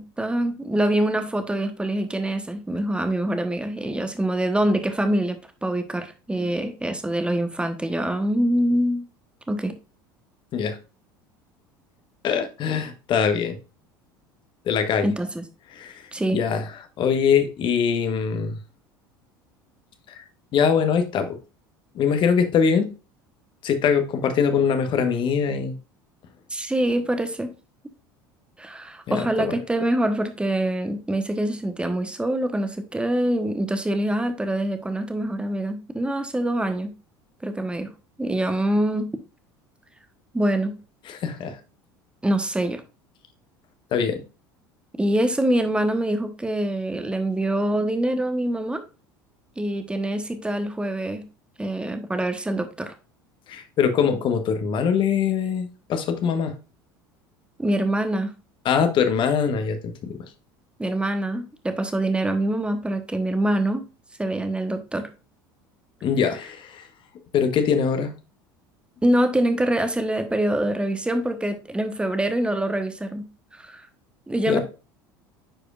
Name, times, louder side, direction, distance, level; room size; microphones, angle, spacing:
voice 1, 0.0-9.1 9.5-9.7 15.0-15.4 16.1-16.4 26.5-27.5 28.6-36.9 37.4-37.9 38.2-39.1 40.3-40.8 42.2-42.8 45.0-48.8 49.6-51.2 51.6-52.9 57.6-58.3 60.8-63.8 64.2-65.1 69.0-73.3 73.5-73.9 74.3-74.6, right 1 dB, 10° right, 1.1 m, -25 dB
voice 2, 12.2-13.6 14.7-15.1 15.7-15.9 16.3-16.6 17.0-18.6 20.1-20.2 20.5-21.4 21.9-22.9 23.6-25.7 29.1-29.5 41.1-41.6 43.9-44.2 53.5-56.6 58.6-60.3 66.0-66.8 67.3-68.1 74.5-74.6, left 6 dB, 45° left, 1.2 m, -22 dB
8.9 x 4.9 x 2.5 m
hypercardioid pair, 70°, 11 cm